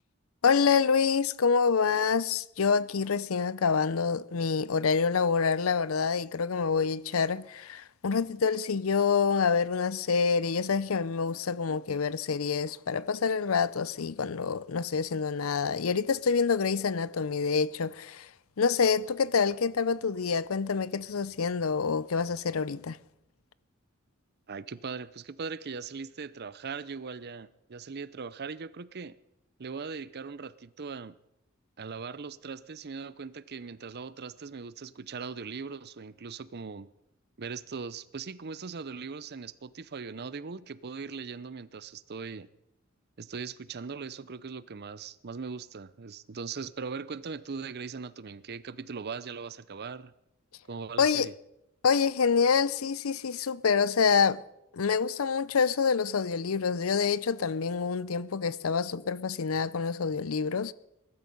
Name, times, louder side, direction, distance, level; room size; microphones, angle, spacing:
voice 1, 0.4-18.3 18.6-23.0 51.0-51.3 51.8-54.4 54.7-60.7, left 5 dB, 85° left, 0.6 m, -27 dB
voice 2, 24.5-29.2 29.6-31.1 31.8-36.9 37.4-42.5 43.2-50.1 50.7-51.3, right 5 dB, 50° right, 0.6 m, -40 dB
21.0 x 12.5 x 5.3 m
head